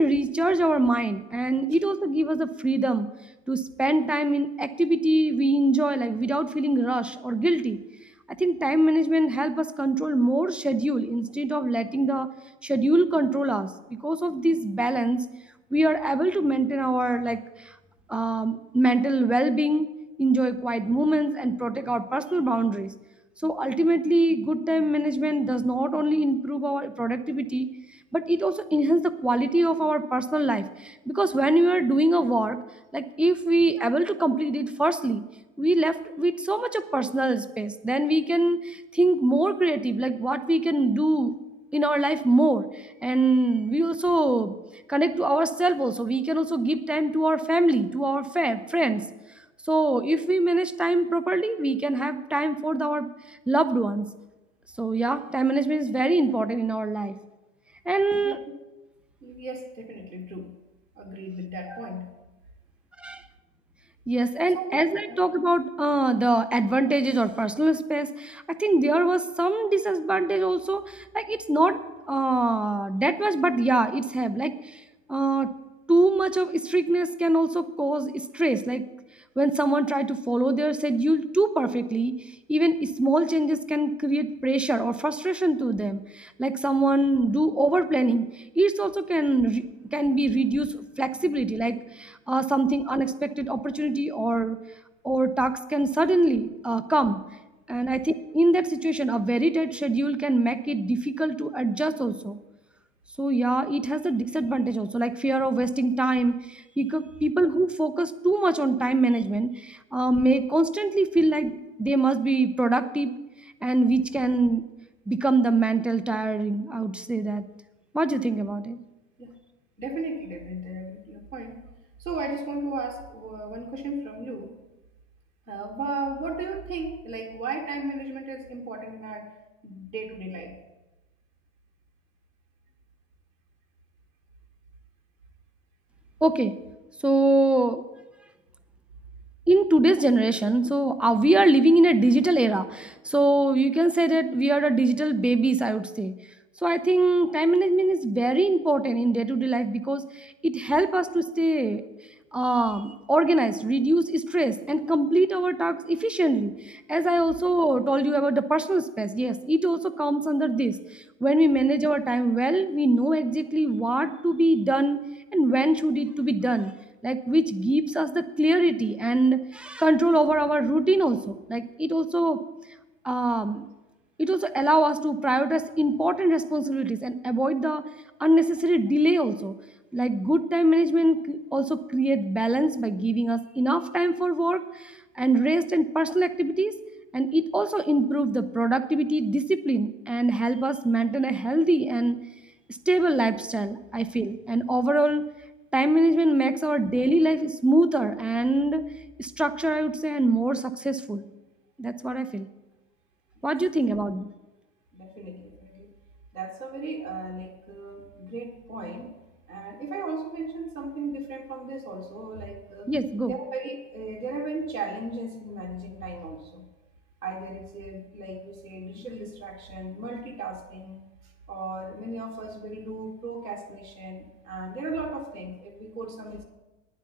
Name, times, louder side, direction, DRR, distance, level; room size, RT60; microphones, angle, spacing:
voice 1, 0.0-3.1 3.5-7.8 8.4-12.3 12.6-13.7 14.0-15.2 15.7-17.4 18.1-19.9 20.2-22.9 23.4-27.7 28.1-32.6 32.9-35.2 35.6-41.3 41.7-42.7 43.0-44.5 44.9-49.1 49.7-53.1 53.5-54.1 54.8-57.1 57.9-58.4 63.0-63.2 64.1-71.8 72.1-74.8 75.1-75.5 75.9-78.8 79.4-82.2 82.5-88.2 88.6-89.7 89.9-94.6 95.0-97.2 97.7-102.4 103.2-113.1 113.6-114.6 115.1-117.5 117.9-118.8 136.2-136.5 137.0-137.8 139.5-146.1 146.6-151.8 152.3-165.0 165.3-166.7 167.0-172.4 173.0-173.6 174.2-177.8 178.2-179.5 179.9-186.7 187.1-192.2 192.9-195.2 195.7-198.9 199.2-201.3 201.8-202.5 203.4-204.3 212.9-213.3, right 2 dB, 5° right, 10 dB, 0.4 m, -23 dB
voice 2, 59.2-60.5 60.9-62.1 64.5-65.2 119.2-119.3 119.8-121.6 122.0-124.5 125.5-129.3 129.6-130.6 204.9-205.9 206.3-209.1 209.5-212.9 213.2-216.7 217.2-221.0 221.5-226.4, right 2 dB, 90° right, -2 dB, 1.4 m, -35 dB
10.0 x 7.5 x 6.8 m, 1.0 s
figure-of-eight pair, 80°, 40 cm